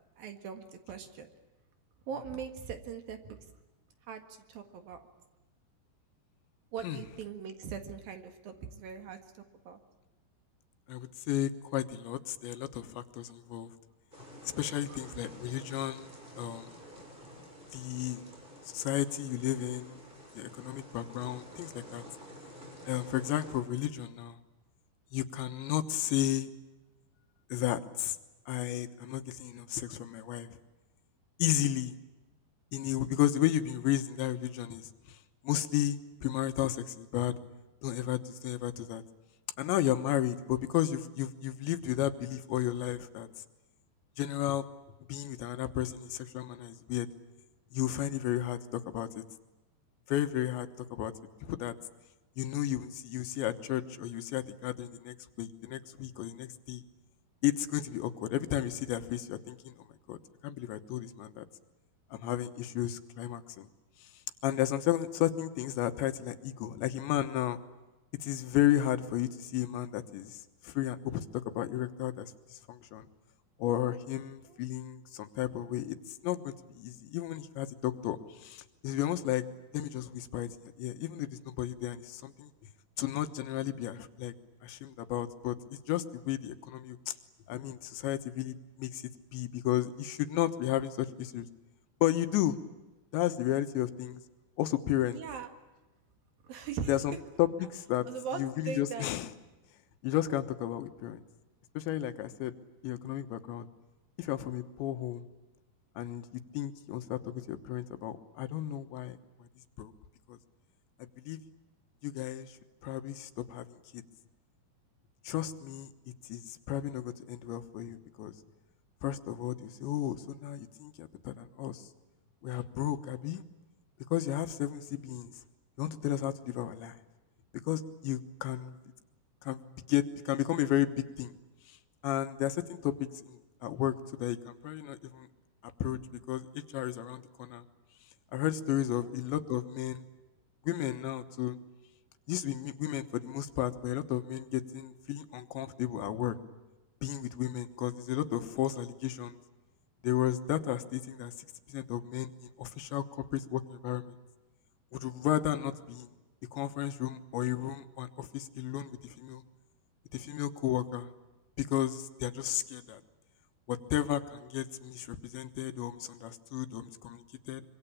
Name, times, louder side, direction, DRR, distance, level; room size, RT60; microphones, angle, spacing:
voice 1, 0.2-1.3 2.1-3.4 4.1-4.2 4.5-5.1 6.7-9.2 9.7-9.8 14.9-15.0 74.5-74.6 95.1-95.5 96.5-96.9 98.1-98.4 98.7-99.1 138.7-139.1, right 7 dB, 60° right, 7 dB, 3.3 m, -40 dB
voice 2, 10.9-13.7 14.5-16.1 16.4-16.7 17.7-18.2 18.7-20.0 20.4-22.0 22.9-24.4 25.1-26.5 27.5-28.2 28.5-30.5 31.4-31.9 32.7-34.9 35.4-37.4 37.8-39.0 39.6-43.3 44.2-44.6 45.1-47.1 47.7-49.2 50.1-51.1 51.4-51.7 52.4-56.8 57.4-60.2 60.4-61.5 62.1-63.7 64.0-64.1 64.4-67.6 68.2-71.3 71.6-73.1 73.6-79.5 79.7-82.5 83.0-84.3 84.6-87.2 87.5-89.0 89.3-91.5 92.0-92.6 93.1-94.2 94.6-95.2 96.9-98.1 98.3-99.3 100.0-101.2 101.8-102.5 102.8-103.7 104.2-105.3 106.0-109.5 109.8-109.9 110.3-110.4 111.3-111.4 112.0-112.6 112.8-114.0 115.3-115.9 116.2-118.3 119.0-121.9 122.4-123.4 124.1-125.3 125.8-127.0 127.7-128.8 129.4-131.3 131.7-131.8 132.0-135.3 135.6-136.0 136.3-137.6 138.3-140.0 140.6-141.6 142.3-146.4 147.0-149.4 150.0-152.3 152.6-154.1 154.9-156.1 156.5-159.4 160.1-161.1 161.6-163.0 163.7-167.6, left 13 dB, 90° left, 9 dB, 3.5 m, -33 dB
sound 1, 14.1-23.6, equal, 10° right, 6.7 m, -50 dB
25.5 x 24.5 x 8.8 m, 1.1 s
omnidirectional pair, 5.0 m